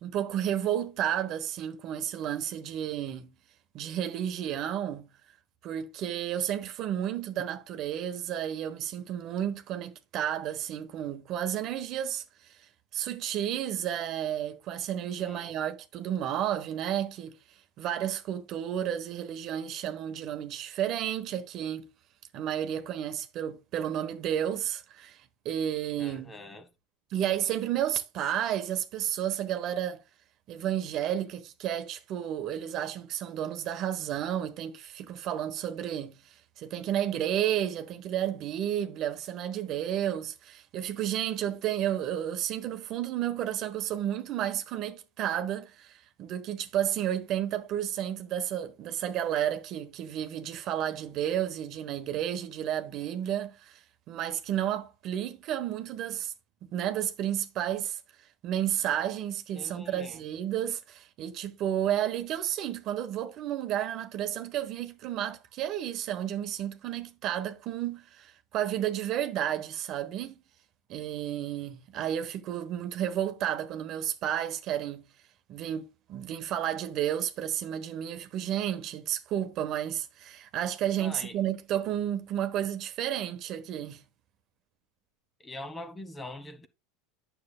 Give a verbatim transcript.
um pouco revoltada assim com esse lance de, de religião, porque eu sempre fui muito da natureza e eu me sinto muito conectada assim com, com as energias sutis, é, com essa energia maior que tudo move, né? Que várias culturas e religiões chamam de nome diferente. Aqui a maioria conhece pelo, pelo nome Deus. E, Uhum. e aí sempre meus pais, as pessoas, essa galera evangélica que quer, tipo, eles acham que são donos da razão e tem que ficam falando sobre você tem que ir na igreja, tem que ler a Bíblia, você não é de Deus. Eu fico, gente, eu tenho, eu, eu eu sinto no fundo do meu coração que eu sou muito mais conectada do que, tipo assim, oitenta por cento dessa, dessa galera que, que vive de falar de Deus e de ir na igreja e de ler a Bíblia, mas que não aplica muito das, né, das principais mensagens que são Sim. trazidas. E, tipo, é ali que eu sinto. Quando eu vou para um lugar na natureza, tanto que eu vim aqui pro mato, porque é isso, é onde eu me sinto conectada com, com a vida de verdade, sabe? E aí eu fico muito revoltada quando meus pais querem vir, vir falar de Deus pra cima de mim. Eu fico, gente, desculpa, mas acho que a gente se Ai, conectou com, com uma coisa diferente aqui. e é uma visão de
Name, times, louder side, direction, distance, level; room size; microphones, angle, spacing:
voice 1, 0.0-3.3 3.7-5.1 5.6-12.6 12.9-17.4 17.8-21.9 22.3-25.2 25.4-26.3 27.1-30.0 30.5-53.8 54.1-56.3 56.7-58.0 58.4-70.3 70.9-75.1 75.5-84.0, right 10 dB, 50° right, 1.0 m, -32 dB
voice 2, 15.2-15.5 26.0-26.7 59.5-60.2 81.0-81.4 85.4-86.7, left 1 dB, 20° left, 1.2 m, -43 dB
9.6 x 6.7 x 2.2 m
hypercardioid pair, 90°, 0 cm